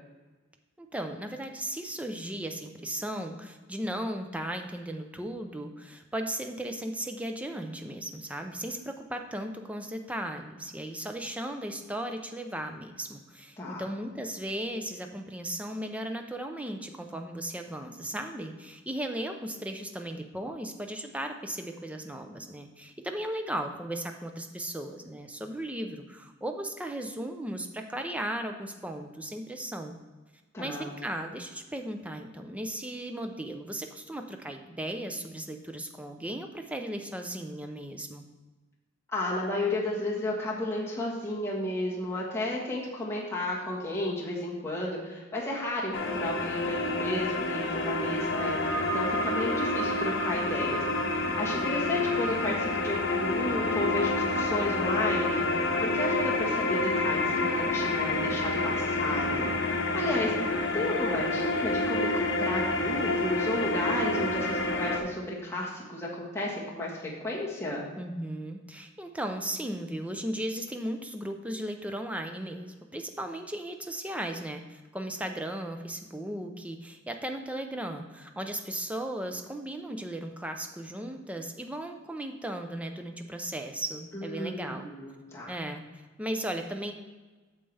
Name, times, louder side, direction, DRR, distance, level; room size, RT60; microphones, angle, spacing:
voice 1, 0.8-30.0 30.6-38.2 68.0-84.9 85.5-86.9, right 1 dB, 5° right, 5 dB, 0.6 m, -36 dB
voice 2, 30.5-30.9 39.1-59.5 59.9-67.8 84.1-85.5, left 1 dB, 15° left, -6 dB, 1.5 m, -33 dB
sound 1, 45.9-65.0, left 2 dB, 65° left, 1.1 m, -28 dB
8.9 x 6.7 x 3.4 m, 1.3 s
head